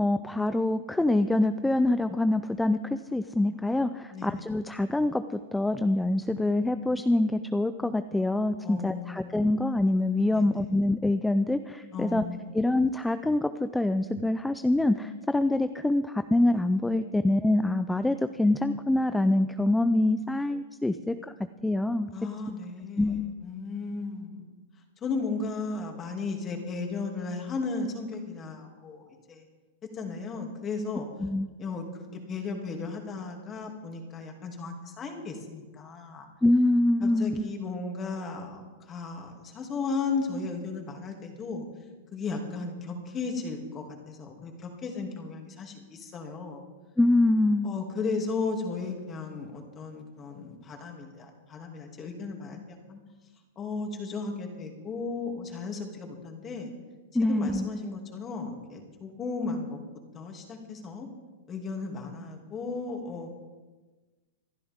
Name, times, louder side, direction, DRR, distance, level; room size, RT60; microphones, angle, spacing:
voice 1, 0.0-12.2 12.5-21.3 21.6-22.1 23.0-23.3 31.2-31.5 36.4-37.5 47.0-47.7 57.1-57.7, left 2 dB, 5° left, 10 dB, 0.4 m, -25 dB
voice 2, 4.1-4.4 8.6-9.4 10.3-10.7 11.9-12.6 22.1-24.5 25.0-29.4 29.9-31.1 31.6-36.3 37.0-41.7 42.1-46.6 47.6-53.0 53.6-56.7 57.3-59.8 60.1-61.1 61.5-63.3, left 4 dB, 25° left, 2 dB, 2.7 m, -35 dB
27.0 x 11.0 x 3.6 m, 1.3 s
hypercardioid pair, 145°, 0 cm